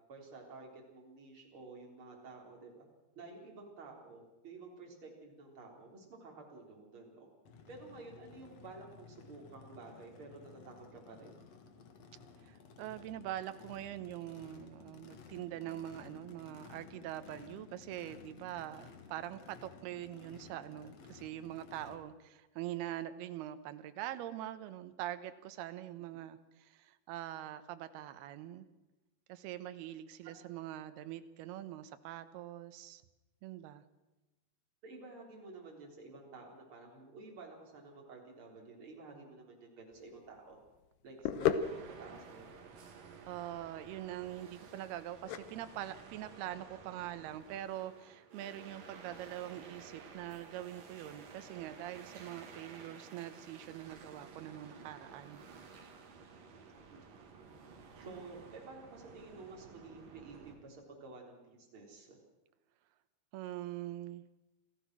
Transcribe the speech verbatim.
for sa target mong niche o yung mga tao, 'di ba? Na yung ibang tao, yung ibang perspective ng tao mas makakatulong dun 'no. Pero ngayon ano yung balak mong subukang bagay pero natatakot ka pa rin? Ah, binabalak ko ngayon yung, ah, magtinda ng mga ano, mga R T W kasi 'di ba parang patok ngayon yun sa ano, kasi yung mga tao ang hinahanap din mga panregalo, mga gano'n. Target ko sana yung mga, ah, kabataan kasi mahilig sila sa mga damit gano'n, mga sapatos, yun ba? Naibahagi mo naman yan sa ibang tao na parang, "Uy, balak ko sana mag-R T W." Naibahagi mo naman yang gano'n sa ibang tao? Like specific na tao sa'yo? Ah, yun ang hindi ko pa nagagawa kasi pinapala pinaplano ko pa nga lang pero meron yung pagdadalawang isip na gawin ko yun kasi nga dahil sa mga failures na decision na nagawa ko na nung nakaraan. So, eh, paano pa sa tingin mo mas magiging creative pa sa paggawa ng business? Um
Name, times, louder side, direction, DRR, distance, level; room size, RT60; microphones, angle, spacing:
voice 1, 0.1-2.9 3.2-7.3 7.7-11.3 26.1-26.2 30.2-30.3 34.8-40.6 41.0-42.6 56.9-57.0 58.0-62.2, right 3 dB, 30° right, 0 dB, 4.2 m, -52 dB
Race car auto racing / Idling / Accelerating revving vroom, 7.5-22.0, left 5 dB, 55° left, 2.1 m, -56 dB
voice 2, 12.4-28.7 29.3-33.0 33.4-33.8 43.3-55.4 63.3-64.2, right 13 dB, 75° right, 10 dB, 2.8 m, -43 dB
sound 1, 39.9-47.8, left 9 dB, 75° left, 2.8 m, -39 dB
sound 2, 41.6-60.5, right 5 dB, 55° right, 3.6 m, -54 dB
27.5 x 15.5 x 6.2 m, 1.1 s
omnidirectional pair, 5.1 m